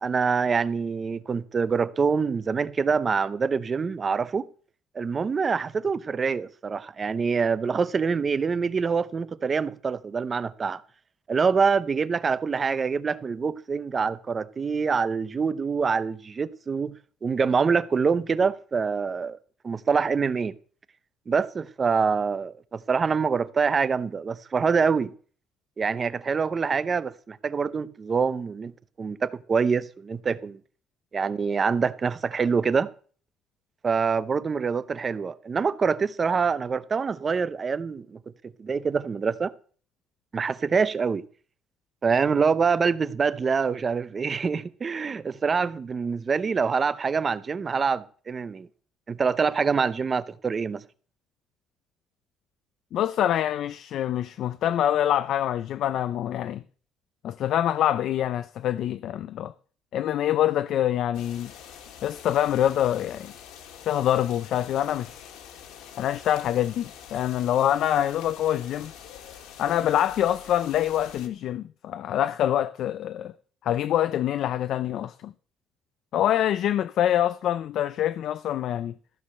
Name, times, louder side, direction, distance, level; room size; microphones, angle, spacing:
voice 1, 0.0-4.5 4.9-10.8 11.3-16.9 17.2-19.4 19.6-20.5 21.3-25.1 25.8-28.7 29.0-30.6 31.1-32.9 33.8-38.2 38.6-39.5 40.3-41.2 42.0-48.7 49.1-50.8, right 5 dB, 30° right, 0.7 m, -25 dB
voice 2, 52.9-56.6 57.2-59.5 59.9-61.5 62.0-63.3 63.9-65.3 66.0-68.9 69.6-73.3 73.6-75.3 76.1-78.9, left 11 dB, 60° left, 0.5 m, -25 dB
sound 1, 61.1-71.3, left 9 dB, 90° left, 2.0 m, -46 dB
14.5 x 6.4 x 6.5 m
cardioid pair, 140°, 0 cm